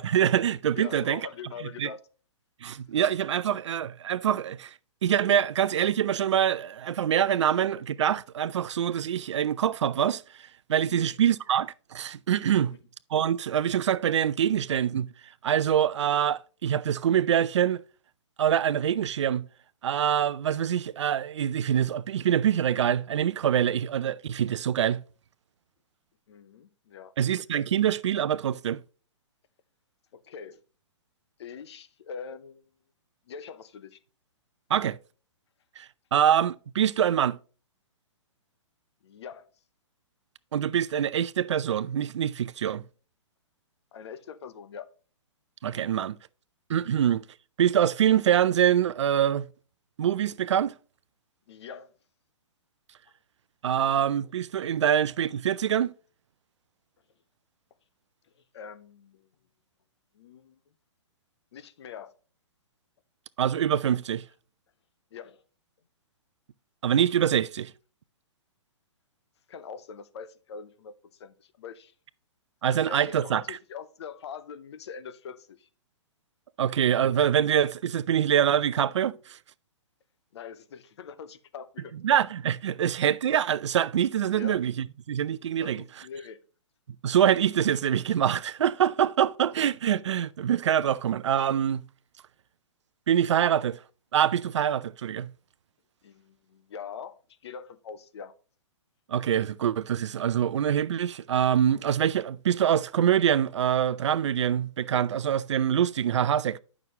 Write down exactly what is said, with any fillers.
Du bitte, ja, denk. Ja, ich habe einfach, äh, einfach, ich habe mir, ganz ehrlich, ich habe mir schon mal einfach mehrere Namen gedacht, einfach so, dass ich im Kopf habe was, weil ich dieses Spiel so mag. Und äh, wie schon gesagt, bei den Gegenständen. Also, äh, ich habe das Gummibärchen oder ein Regenschirm. Äh, was weiß ich, äh, ich, ich finde es, ich bin ein Bücherregal, eine Mikrowelle. Ich, oder, ich finde es so geil. Mhm, ja. Es ist ein Kinderspiel, aber trotzdem. Okay. Ich, ähm, ja, ich habe was für dich. Okay. Ähm, bist du ein Mann Ja, und du bist eine echte Person, nicht, nicht Fiktion. eine echte Person, ja. Okay, ein Mann. Bist du aus Film, Fernsehen, äh, Movies bekannt? Ja, Ähm, bist du in deinen späten Vierzigern? ähm, hm, nicht mehr. Also über fünfzig, Ja, aber nicht über sechzig. das kann auch sein, das weiß ich gerade nicht hundertprozentig. Aber ich, Also ein ja, ich alter komme Sack. tatsächlich aus der Phase Mitte, Ende vierzig. Okay, also wenn du jetzt, ist das, bin ich Leonardo DiCaprio? Nein, es ist nicht Leonardo DiCaprio. Na, es hätte ja, es sagt nicht, dass es nicht Ja, möglich ist. Das ist ja nicht gegen die Regel. nee, nee. So hätte ich das jetzt nämlich gemacht. Da wird keiner drauf kommen. Ähm, bin ich verheiratet? Ah, bist du verheiratet? Entschuldige. Ja, ich gehe davon aus, ja. Okay, gut, das ist also unerheblich. Ähm, aus welcher, bist du aus Komödien, äh, Dramödien bekannt? Also aus dem lustigen Haha-Sektor?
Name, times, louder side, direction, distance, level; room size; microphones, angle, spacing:
voice 1, 0.0-1.2 1.8-1.9 2.6-4.7 5.0-10.2 10.7-12.8 13.1-15.1 15.4-17.8 18.4-19.5 19.8-25.0 27.2-28.8 34.7-35.0 35.8-37.4 40.5-42.8 45.6-46.2 46.7-47.2 47.6-49.5 50.0-50.7 53.6-55.9 63.4-64.2 66.8-67.7 72.6-73.6 76.6-79.4 82.0-85.8 87.0-91.8 93.1-93.8 94.1-95.3 99.1-106.6, right 9 dB, 70° right, 0.4 m, -25 dB
voice 2, 0.7-2.0 10.9-11.1 12.6-12.8 26.3-27.1 30.1-30.6 31.4-32.6 33.3-34.0 39.0-39.5 43.9-44.9 51.5-51.9 58.4-59.3 60.1-60.6 61.5-62.1 65.1-65.4 69.5-71.9 72.7-75.7 80.3-81.9 84.3-84.6 85.6-86.4 96.0-98.3, left 6 dB, 60° left, 0.7 m, -43 dB
9.1 x 6.0 x 2.9 m
hypercardioid pair, 125°, 16 cm